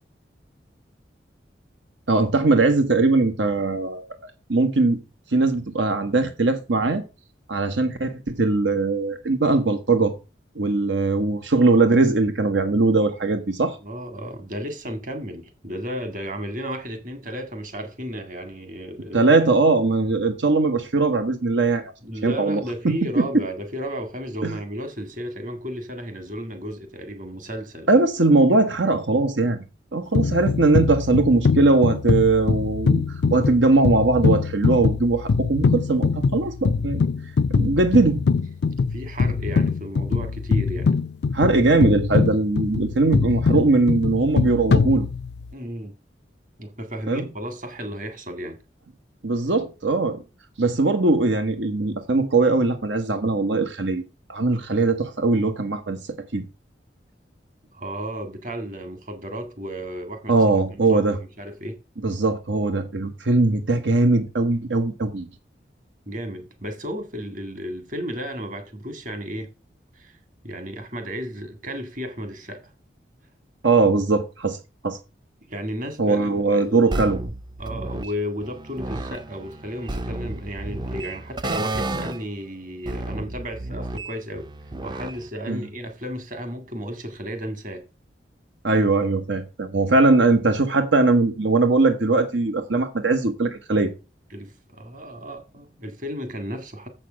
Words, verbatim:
اه انت احمد عز تقريبا انت ممكن في ناس بتبقى عندها اختلاف معاه علشان حته ال- ال- بقى البلطجه وال- وشغل ولاد رزق اللي كانوا بيعملوه ده والحاجات دي صح؟ اه اه ده لسه مكمل، ده ده ده عامل لنا واحد اتنين تلاتة مش عارفين يعني. ثلاثه اه ما- ان شاء الله ما يبقاش في رابع باذن الله يعني عشان مش هينفع لا لا، ده والله. في رابع، ده في رابع وخامس، ده هم هيعملوها سلسلة تقريبا، كل سنة هينزلوا لنا جزء تقريبا مسلسل. اي بس الموضوع اتحرق خلاص يعني اه خلاص عرفنا ان انتوا هيحصل لكم مشكله وهت... وهتتجمعوا مع بعض وهتحلوها وتجيبوا حقكم وخلص الموضوع خلاص بقى يعني جددوا. في حرق يعني في الموضوع كتير يعني. حرق جامد الح- ده الفيلم بيبقى محروق من من وهم بيروجوا له. امم احنا فاهمين فاهم خلاص صح اللي هيحصل يعني. بالظبط اه. بس برضو يعني من الافلام القويه قوي اللي احمد عز عملها والله الخليه. عمل الخليه ده تحفه قوي اللي هو كان مع احمد السقا فيه. اه بتاع المخدرات و... واحمد السقا اه كان هو ظابط ده مش عارف ايه. بالظبط هو ده الفيلم ده جامد قوي قوي قوي. جامد، بس هو في ال- ال- الفيلم ده انا ما بعتبروش يعني ايه، يعني احمد عز كل فيه احمد السقا. اه بالظبط حصل حصل. يعني الناس هو بقى هو دوره كلو. اه و- وده بطولة السقا والخلية المتكلم يعني. يعني حتى لو واحد سألني، انا متابع السقا أصلاً كويس قوي، لو حد سألني مم. ايه افلام السقا ممكن ما اقولش الخلية، ده انساه. ايوه ايوه فاهم فاهم. هو فعلا انت شوف حتى انا لو انا بقول لك دلوقتي افلام احمد عز قلت لك الخليه. الف... آه, آه, اه الفيلم كان نفسه حتى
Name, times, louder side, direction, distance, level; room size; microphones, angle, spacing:
voice 1, 2.1-4.0 4.5-5.0 5.3-7.0 7.5-10.1 10.6-13.8 19.1-21.8 22.2-23.3 24.4-24.5 27.9-29.6 29.9-33.0 33.3-37.0 37.5-38.2 41.3-45.1 47.1-47.2 49.2-50.2 50.6-54.0 54.3-56.0 56.3-56.4 60.3-61.2 62.0-65.3 73.6-74.6 74.8-75.0 76.0-77.2 85.5-85.6 88.6-93.9, right 3 dB, 85° right, 1.1 m, -20 dB
voice 2, 13.8-19.3 22.0-28.0 38.9-40.9 45.5-45.9 46.6-48.6 57.7-60.4 60.7-61.8 66.1-69.5 69.9-70.2 70.4-72.7 75.5-77.0 77.6-84.5 84.8-87.9 94.3-96.9, equal, 45° right, 1.9 m, -33 dB
sound 1, 30.1-45.5, left 5 dB, 65° left, 0.4 m, -23 dB
sound 2, 76.9-78.1 78.4-82.2 82.8-85.3, right 2 dB, 25° right, 0.5 m, -32 dB
7.4 x 6.6 x 6.3 m
head